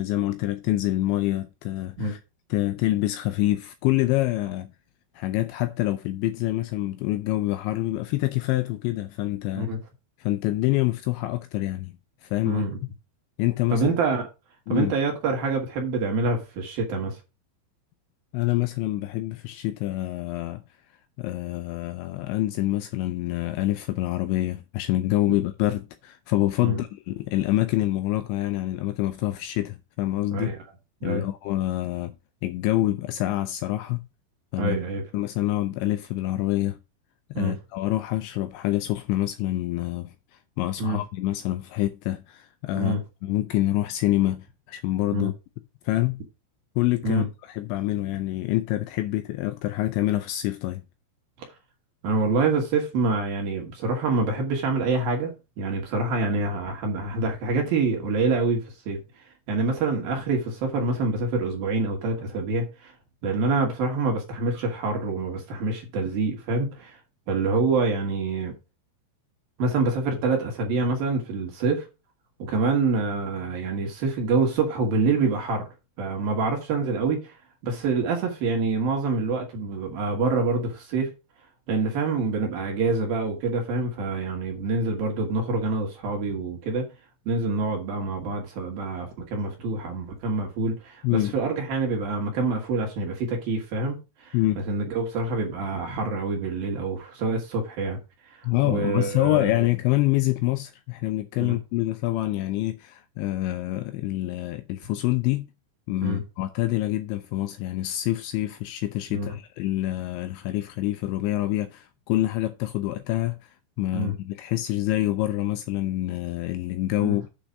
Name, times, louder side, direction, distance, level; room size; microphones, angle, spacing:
voice 1, 0.0-2.2 2.5-4.7 5.2-9.7 10.2-11.9 12.2-12.9 13.4-13.9 14.7-14.9 18.3-20.6 21.2-30.5 31.0-32.1 32.4-34.0 34.5-34.8 35.1-36.8 37.3-40.1 40.6-45.3 45.9-46.2 46.8-50.8 91.0-91.3 94.3-94.6 98.4-105.5 105.9-113.5 113.8-117.3, left 16 dB, 85° left, 2.7 m, -26 dB
voice 2, 12.4-12.8 13.7-14.3 14.7-17.2 25.3-25.4 26.6-26.8 30.3-30.6 31.0-31.2 34.6-35.0 37.3-37.5 40.8-41.0 42.7-43.0 45.1-45.3 47.0-47.3 52.0-59.0 59.5-62.9 63.2-67.0 67.3-68.5 69.6-71.9 72.4-75.7 76.0-77.3 77.6-81.1 81.7-86.9 87.3-98.0 98.3-99.5 101.4-101.6 106.0-106.2 109.1-109.3 113.9-114.1 117.0-117.2, right 3 dB, 60° right, 2.9 m, -26 dB
8.2 x 6.1 x 5.1 m
omnidirectional pair, 5.7 m